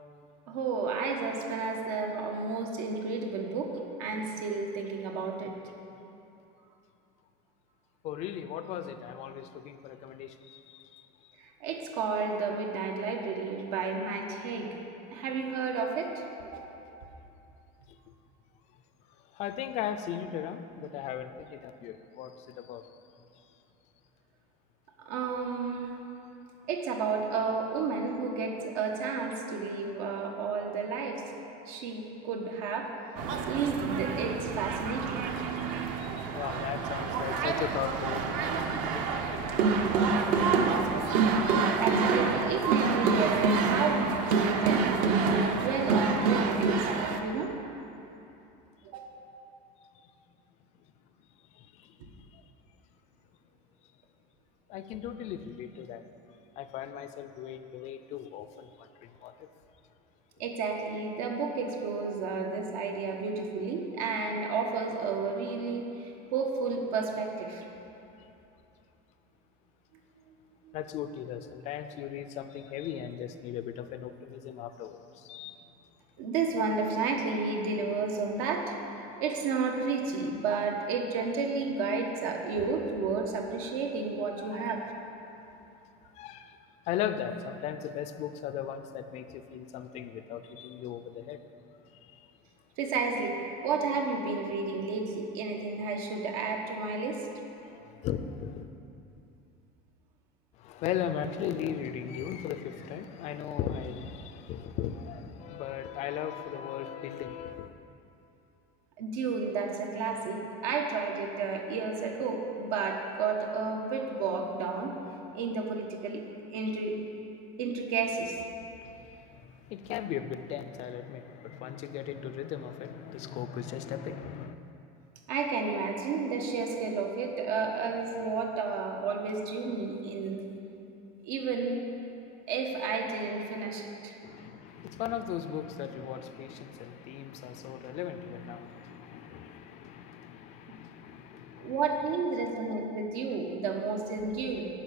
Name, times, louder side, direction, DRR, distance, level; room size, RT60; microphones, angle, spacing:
voice 1, 0.5-5.5 11.4-14.8 15.1-16.7 25.0-25.9 26.7-31.2 31.7-35.2 41.6-45.2 45.6-47.6 48.8-49.1 60.4-67.7 70.6-70.7 76.2-78.8 79.2-84.8 92.8-97.3 109.0-114.9 115.3-116.2 116.5-117.0 117.6-118.4 125.3-130.4 131.2-131.8 132.5-134.1 141.6-144.7, right 4 dB, 75° right, 2 dB, 1.2 m, -32 dB
voice 2, 8.0-11.1 19.3-22.9 36.0-40.6 51.5-52.4 54.7-56.0 56.6-59.5 70.7-75.6 84.4-84.6 86.2-86.6 86.9-91.4 92.0-92.3 97.7-98.7 100.6-107.7 118.8-124.6 134.2-141.7, left 9 dB, 35° left, 10 dB, 0.5 m, -38 dB
sound 1, 33.2-47.2, right 4 dB, 45° right, 0.8 m, -27 dB
11.5 x 5.7 x 8.4 m, 2.8 s
cardioid pair, 175°, 19 cm